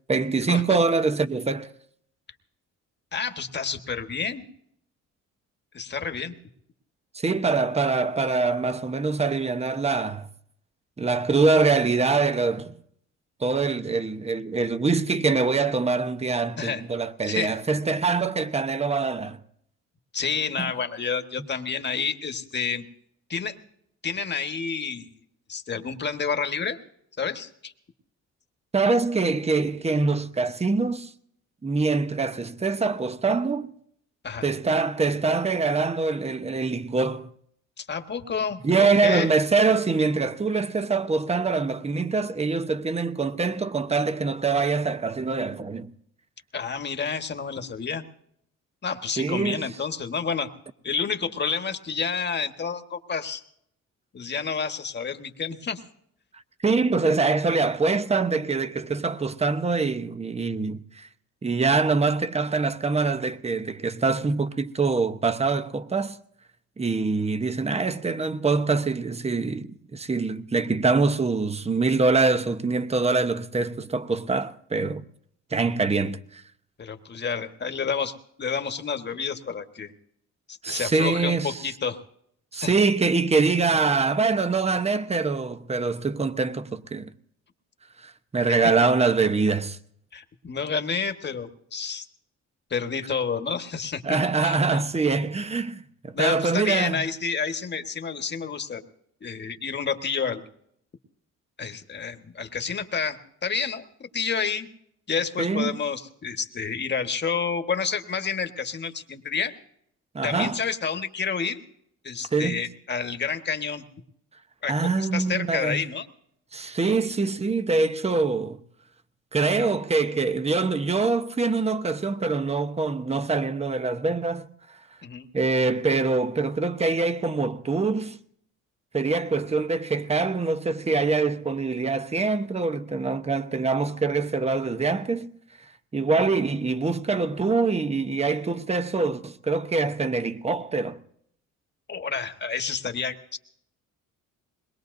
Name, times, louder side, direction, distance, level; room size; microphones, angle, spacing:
voice 1, 0.1-1.7 7.1-10.3 11.0-12.7 13.4-19.4 20.6-20.7 28.7-31.1 31.6-33.7 34.4-37.3 38.6-45.9 49.2-49.6 56.6-61.1 61.4-66.2 66.8-75.0 75.5-76.4 80.6-81.6 82.5-87.1 88.0-89.8 94.0-97.0 105.4-105.8 110.1-110.6 112.3-112.6 114.7-115.8 116.5-118.6 119.3-124.5 125.3-128.2 128.9-135.3 135.9-141.0, right 4 dB, 20° right, 0.9 m, -24 dB
voice 2, 3.1-4.4 5.7-6.3 16.6-16.8 17.2-17.5 20.1-22.8 23.3-23.6 24.0-25.1 25.5-26.8 27.2-27.7 34.2-34.5 37.8-39.3 46.5-48.0 48.8-50.5 50.8-53.4 54.1-55.8 76.8-79.9 80.5-82.0 82.5-82.7 88.6-88.7 90.1-92.0 92.7-94.8 96.1-98.8 99.2-100.4 101.6-103.9 104.1-104.7 105.1-109.5 110.2-111.6 112.0-113.8 114.6-116.1 125.0-125.3 141.9-143.4, left 5 dB, 35° left, 1.5 m, -29 dB
21.5 x 21.0 x 2.7 m
cardioid pair, 90°, 30 cm